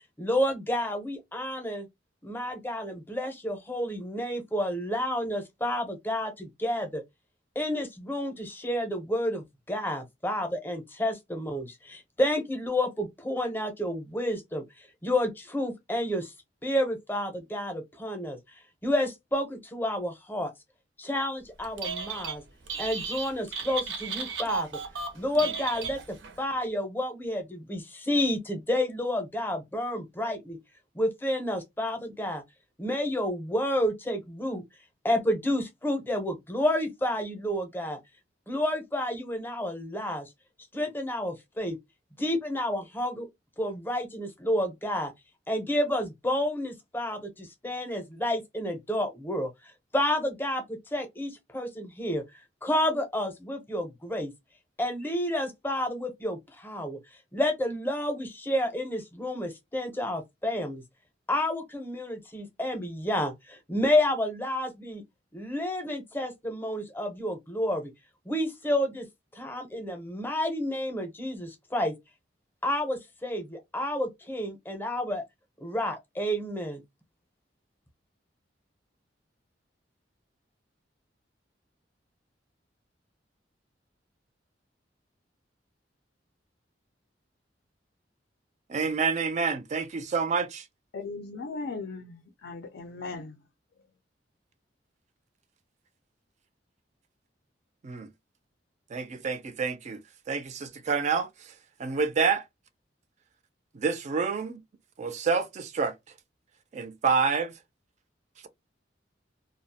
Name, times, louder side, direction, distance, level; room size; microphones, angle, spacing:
voice 1, 0.2-1.9 2.2-7.0 7.6-16.3 16.6-18.4 18.8-20.5 21.0-22.4 22.8-24.7 25.1-30.6 30.9-32.4 32.8-34.6 35.0-38.0 38.5-40.3 40.7-41.8 42.2-43.3 43.6-45.1 45.5-49.5 49.9-52.2 52.6-54.3 54.8-57.0 57.3-60.8 61.3-65.0 65.3-67.9 68.3-69.1 69.3-71.9 72.6-75.2 75.6-76.8, left 1 dB, 10° left, 0.6 m, -30 dB
Telephone, 21.6-22.4 22.7-26.4, right 5 dB, 90° right, 0.6 m, -34 dB
voice 2, 88.7-90.6 97.8-98.1 98.9-100.0 100.3-101.3 101.8-102.4 103.7-104.6 105.0-105.9 106.7-107.5, right 5 dB, 40° right, 0.4 m, -28 dB
voice 3, 90.9-93.3, left 3 dB, 65° left, 0.4 m, -38 dB
2.3 x 2.0 x 2.6 m
head